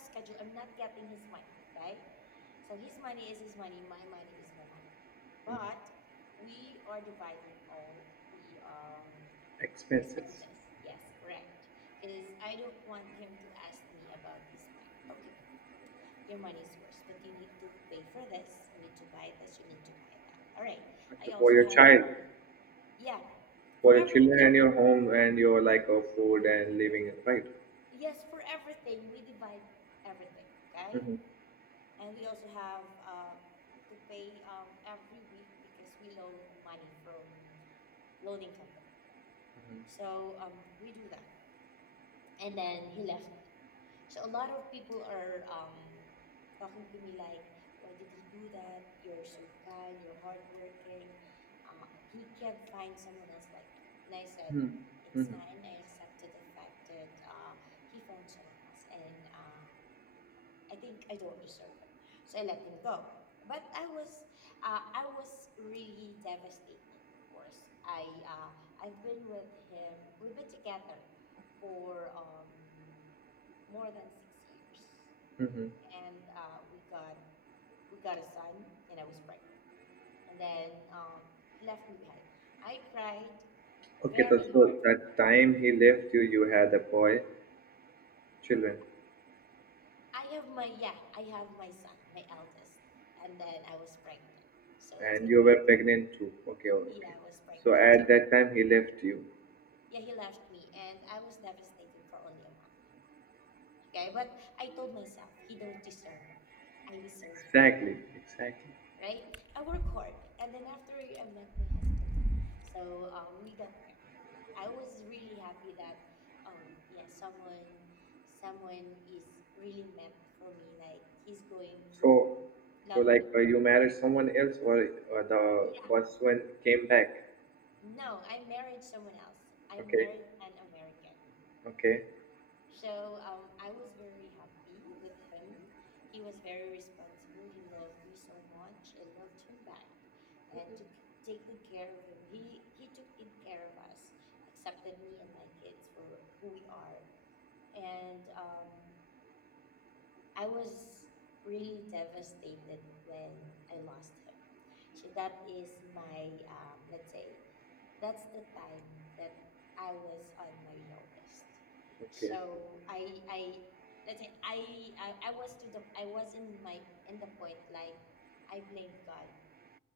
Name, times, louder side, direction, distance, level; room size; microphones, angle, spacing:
voice 1, 0.0-1.4 1.8-2.0 2.7-4.8 5.5-5.8 6.4-8.0 8.3-9.2 10.2-10.3 10.8-11.4 12.0-14.4 15.1-15.2 16.3-18.4 18.7-19.8 20.5-20.8 21.2-22.1 23.0-23.2 23.9-24.5 27.9-29.6 30.0-30.3 30.7-31.0 32.0-33.4 34.1-35.4 36.0-37.5 38.2-38.7 40.0-41.2 42.4-43.2 44.1-46.0 46.6-47.4 47.8-51.1 51.7-51.9 52.1-53.6 54.1-54.5 55.3-55.8 56.2-56.3 56.6-57.5 58.1-58.3 58.9-59.6 60.7-61.7 62.3-63.0 63.4-64.1 64.4-65.3 65.6-66.8 67.3-67.5 67.8-68.5 68.8-71.0 71.6-73.0 73.7-74.1 75.8-77.1 78.0-79.4 80.3-81.2 81.6-82.2 82.6-83.4 84.1-84.7 90.1-92.6 93.2-94.2 94.9-95.4 96.9-97.9 99.9-102.5 103.9-106.2 106.9-107.4 109.0-109.2 109.5-111.8 112.7-113.7 114.5-115.9 116.4-117.8 118.4-119.2 119.6-120.1 120.4-121.0 121.3-122.3 122.8-123.1 125.7-125.9 127.8-129.3 129.7-131.1 132.7-135.7 136.1-139.8 140.5-140.7 141.3-142.9 143.2-143.7 144.6-147.0 147.7-148.8 150.4-150.8 151.4-154.0 155.1-157.3 158.0-159.3 159.8-161.0 162.1-163.6 164.1-166.8 167.1-167.9 168.5-169.3, left 4 dB, 90° left, 2.9 m, -46 dB
voice 2, 21.4-22.1 23.8-27.4 30.9-31.2 54.5-54.8 55.1-55.4 75.4-75.7 84.0-87.2 88.5-88.8 95.0-96.9 97.6-99.2 107.5-108.0 108.4-108.5 122.0-122.3 122.9-127.1 129.9-130.1 131.8-132.0 162.2-162.3, right 6 dB, 30° right, 1.0 m, -25 dB
sound 1, 109.3-110.0 110.4-110.5 111.1-111.2 111.5-112.7, right 1 dB, 5° right, 3.4 m, -33 dB
28.5 x 19.5 x 8.8 m
cardioid pair, 90°, 30 cm